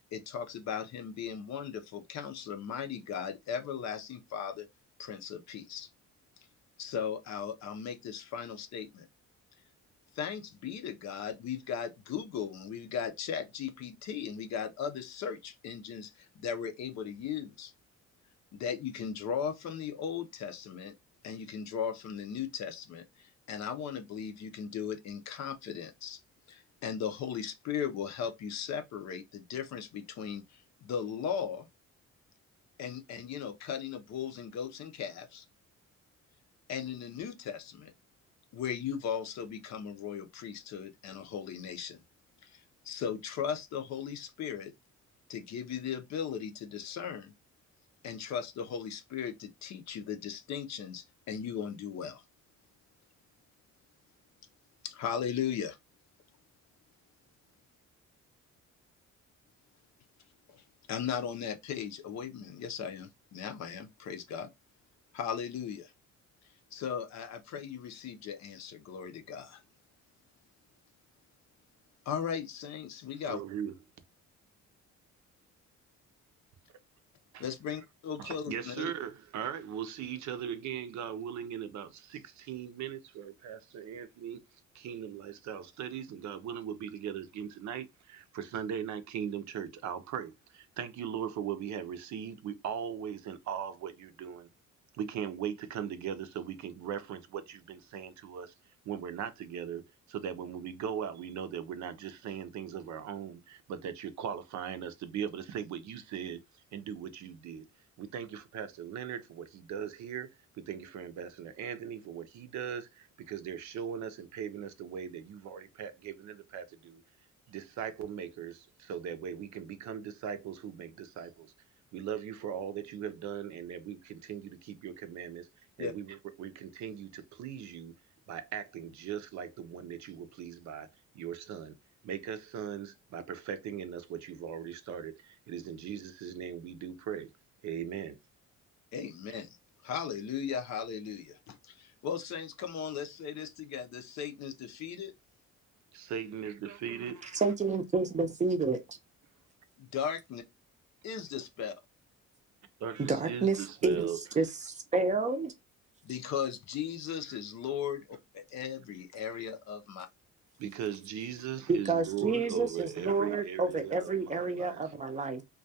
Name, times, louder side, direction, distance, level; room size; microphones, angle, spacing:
voice 1, 0.1-4.7 5.0-5.9 6.8-9.1 10.2-17.7 18.5-20.9 21.2-26.2 26.5-30.4 30.8-31.7 32.8-35.4 36.7-37.9 38.5-42.0 42.4-44.7 45.3-47.3 48.0-52.2 54.8-55.8 60.5-60.6 60.9-64.5 65.1-65.9 66.7-69.6 72.1-73.4 77.4-78.9 125.8-125.9 138.9-139.6 139.8-145.1 149.8-150.4 151.0-151.7 156.0-160.1, left 7 dB, 65° left, 0.6 m, -37 dB
voice 2, 73.3-73.8 77.3-77.4 78.2-84.4 84.7-94.5 94.9-98.5 98.9-106.4 106.7-107.7 108.0-117.0 117.5-121.5 121.9-125.5 125.8-127.9 128.3-130.9 131.1-131.8 132.0-137.3 137.6-138.2 145.9-147.5 152.8-154.2 157.3-157.4 160.6-164.8, right 8 dB, 70° right, 0.5 m, -39 dB
voice 3, 147.4-148.8 153.1-153.6 153.8-154.1 154.4-154.5 154.9-155.5 161.7-165.4, right 4 dB, 25° right, 0.5 m, -29 dB
2.3 x 2.2 x 2.7 m
cardioid pair, 90°, 30 cm